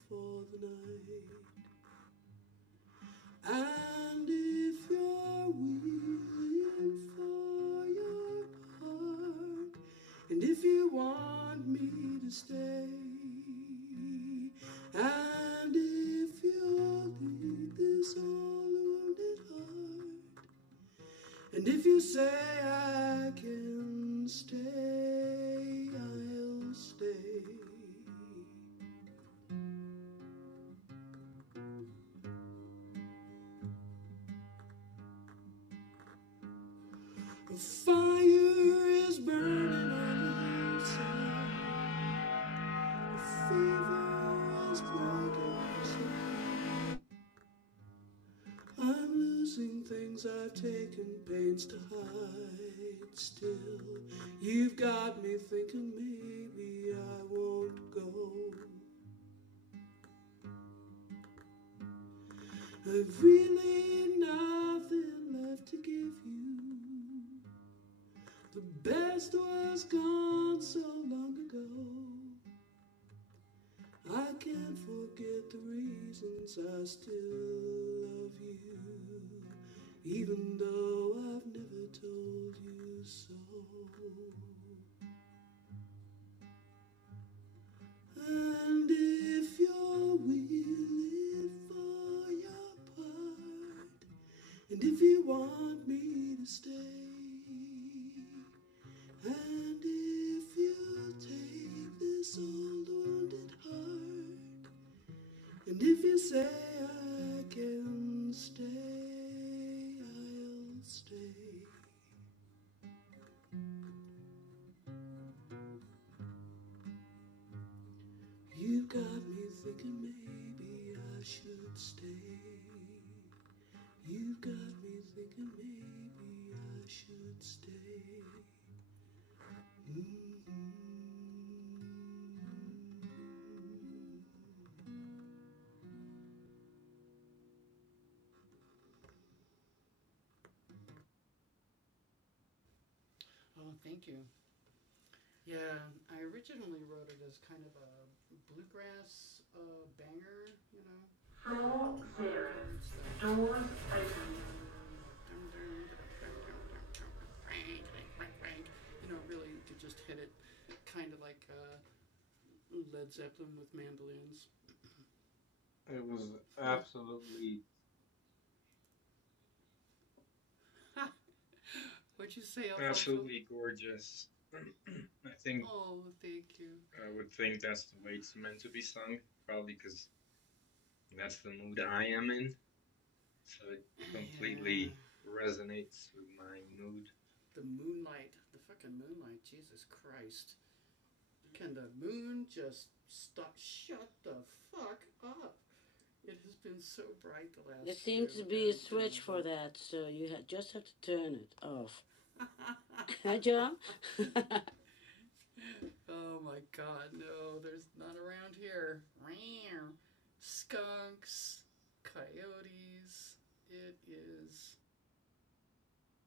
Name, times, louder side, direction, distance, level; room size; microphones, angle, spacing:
voice 1, 0.1-1.2 1.6-1.7 3.0-8.4 8.8-20.1 21.5-29.1 29.5-30.4 30.9-31.2 31.6-31.8 32.2-34.5 35.0-35.3 35.7-35.9 36.4-42.1 43.5-47.2 48.5-58.8 59.7-59.9 60.4-61.3 61.8-65.6 65.8-67.7 68.2-68.3 68.5-72.6 74.0-79.5 80.0-85.2 85.7-85.9 86.4-86.5 87.8-93.7 94.2-94.3 94.7-98.4 99.2-104.5 105.1-111.7 112.8-113.0 113.5-114.1 114.9-115.8 116.2-116.5 116.7-117.0 117.5-117.8 118.5-123.0 123.7-127.3 127.7-128.4 129.5-129.6 129.9-134.2 134.9-135.2 135.8-136.1 143.6-144.2 145.5-147.0 148.7-149.0 149.6-149.7 150.4-150.5 150.9-151.0 152.1-152.6 154.2-154.6 155.3-155.8 157.5-157.8 158.4-158.6 159.0-159.6 160.2-160.3 160.9-161.6 162.7-164.3 166.6-166.8 171.0-171.1 171.7-171.9 172.2-173.3 175.6-176.4 184.0-184.9 187.6-188.2 188.8-189.0 191.6-192.7 193.4-194.4 194.7-194.9 195.2-195.5 196.6-196.8 197.3-197.5 198.6-198.7 199.0-199.4 202.6-202.7 204.2-204.3 205.6-205.8 206.1-209.0 209.2-209.9 210.5-211.5 212.2-213.0 213.7-214.4, left 2 dB, 60° right, 0.7 m, -37 dB
sound 1, 39.4-47.0, left 3 dB, 80° left, 0.9 m, -37 dB
sound 2, 151.4-159.7 160.0-160.1, right 2 dB, 80° right, 1.0 m, -41 dB
voice 2, 165.9-167.6 172.8-174.3 174.5-175.7 176.9-179.2 179.5-180.1 181.1-182.5 183.5-184.9 185.2-187.0, left 4 dB, 55° left, 0.7 m, -42 dB
voice 3, 197.8-202.0 203.1-204.6, left 3 dB, 25° left, 0.4 m, -38 dB
4.0 x 2.5 x 2.2 m
head